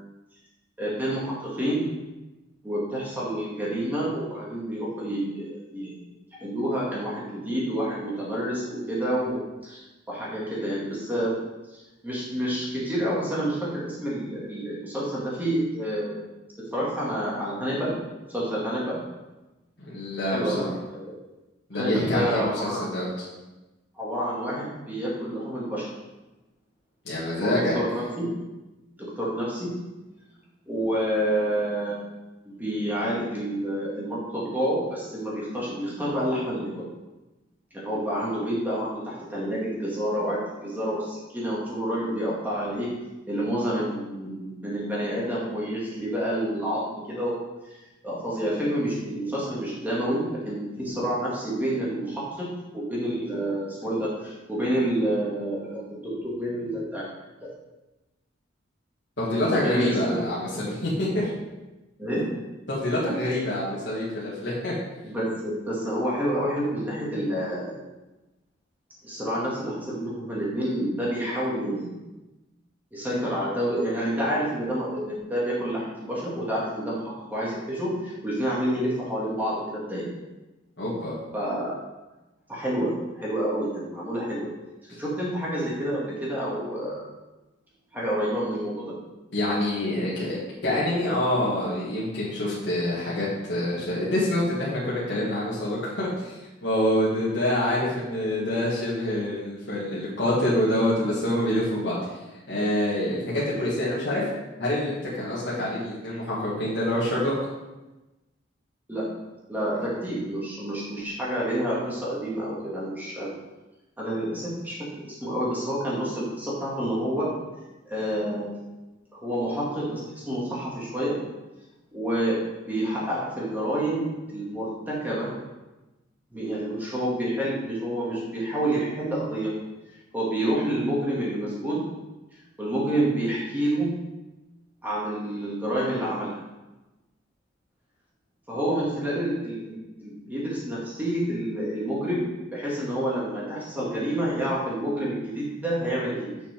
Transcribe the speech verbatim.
اتنين مخططين وبتحصل جريمة، وبعدين بيروحوا ي- ي- يحلوها. كان واحد جديد وواحد متمرس وكده و- وحاجة كده يعني. بس مش مش كتير قوي، بس انا مش فاكر اسم ال- ال- المسلسل ده. في آه، اتفرجت على على هانيبال، مسلسل هانيبال. لا حلو قوي. بصراحة. ده هانيبال بيحكي عن ايه ده عبارة المسلسل عن دوت؟ عبارة عن واحد بياكل لحوم البشر. يا هو دكتور مزاجك. نفسي، دكتور نفسي، وبيعالج المرضى بتوعه، بس ما بيختارش، بيختار بقى اللحمة اللي بياكلها. يعني هو بقى عنده بيت بقى، وعنده تحت ثلاجة جزارة، وعارف الجزارة والسكينة، وطول الراجل بيقطع الايه، الموزة من من البني آدم، ويغلي بقى العظم كده و- بقى فظيع. الفيلم مش، المسلسل مش دموي، لكن في صراع نفسي بين المحقق وبين ال- اسمه ايه ده، وبين ال- الدكتور، بين ال- بتاع تفضيلاتك غريبة التمريض. يا عم سمير. ايه. تفضيلاتك غريبة يا عم سمير في الأفلام. بس بس هو حلو قوي، حلو من ناحية ال- الصراع النفسي اللي حصل بينهم هما الاثنين. ده بيحاول يسيطر على ده، يعني ده عارف ان ده م- ان ده بياكل لحمة البشر، وده عارف ان ده محقق وعايز يقفشه، والاثنين عمالين يلفوا حوالين بعض كده بداية. اوبا. ف... فحلوة، حلوة قوي يعني، معمولة حلوة. شفت انت حاجة زي كده قبل كده، او حاجة قريبة من الموضوع ده؟ يعني ك... كأنمي اه يمكن شفت حاجات. ديس نوت اللي احنا كنا اتكلمنا عنه سابقا. ما هو ده, ده عارف ان ده شبه الف- القاتل ودوت، بس هما بيلفوا في بعض. آه الحاجات البوليسية انا مش عارف هل اللي انت كان قصدك عليه الاتنين محققين ده اللي هو شارلوك؟ لا لا لا، ده جديد، مش مش مش حاجة ليها قصة قديمة او كده. انا مش، انا للاسف مش فاكر اسمه قوي. بس هو كان، بص، القصة بتاعته ان هو آه هو محقق، بس تحس انه صحفي شوية، وبيحقق في الجرائم المرتكبة. يعني مش هو بيحل، مش هو مش بيحاول يحل قضية، هو بيروح للمجرم اللي مسجون، والمجرم بيحكي له عن الجرائم اللي عملها. فهو من خلال ال... ال... ال- بيدرس نفسية ال- المجرم، بحيث ان هو لما تحصل جريمة يعرف المجرم الجديد ده هيعمل ايه.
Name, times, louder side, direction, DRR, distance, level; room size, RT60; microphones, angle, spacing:
voice 1, 0.8-1.9 2.6-6.0 6.4-9.8 10.1-11.4 11.7-16.2 16.7-17.9 18.3-19.0 20.3-21.1 21.7-22.8 24.0-25.9 27.4-28.3 29.0-29.7 30.7-32.0 32.5-36.8 37.7-42.9 43.3-47.3 47.6-47.8 48.0-52.5 52.7-57.0 59.5-60.3 62.0-62.3 65.0-67.8 69.0-72.0 72.9-77.0 77.3-80.1 81.3-81.8 82.5-84.5 84.8-87.1 87.9-89.0 108.9-109.0 109.5-113.3 114.0-117.3 117.9-118.5 119.1-121.2 121.9-125.3 126.3-129.5 130.1-131.8 132.6-134.0 134.8-136.3 138.5-146.3, right 1 dB, 10° right, -7 dB, 2.0 m, -28 dB
voice 2, 19.8-20.7 21.7-23.3 27.0-27.7 59.2-61.3 62.7-64.7 80.8-81.1 89.3-102.1 102.5-104.2 104.6-107.3, left 1 dB, 60° left, -8 dB, 2.0 m, -26 dB
6.9 x 5.9 x 5.2 m, 1.1 s
head